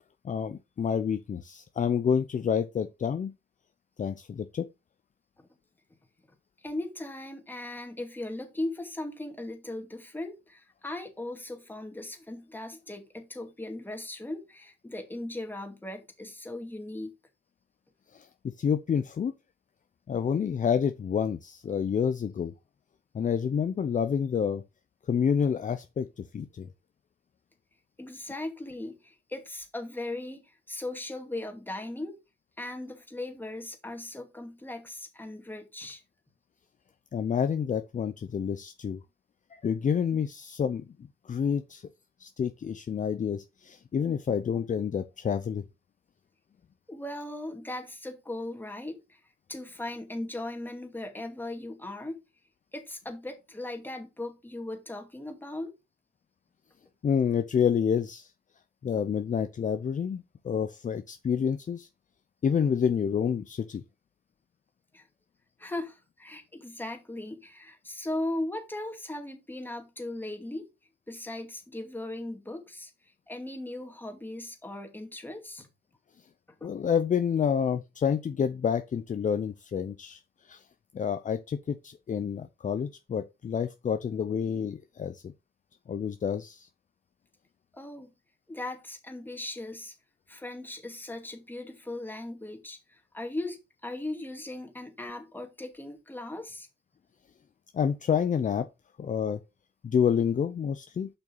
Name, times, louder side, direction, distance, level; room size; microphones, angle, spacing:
voice 1, 0.2-3.3 4.0-4.7 18.1-18.3 18.6-19.3 20.1-22.5 23.1-24.6 25.1-26.7 37.1-39.0 39.5-40.8 41.3-41.8 42.2-45.6 57.0-58.3 58.8-61.9 62.4-63.8 76.6-80.2 80.5-80.6 80.9-85.3 85.9-86.7 97.7-98.7 99.0-99.4 99.8-101.1, left 7 dB, 40° left, 0.7 m, -28 dB
voice 2, 6.6-17.2 28.0-32.2 32.6-36.0 46.9-49.2 49.5-52.2 52.7-55.7 64.9-65.1 65.6-70.7 71.1-72.9 73.3-75.7 76.6-76.7 87.7-88.1 88.5-89.9 90.3-96.7, left 1 dB, 10° left, 2.4 m, -38 dB
6.8 x 5.7 x 4.0 m
cardioid pair, 90°, 20 cm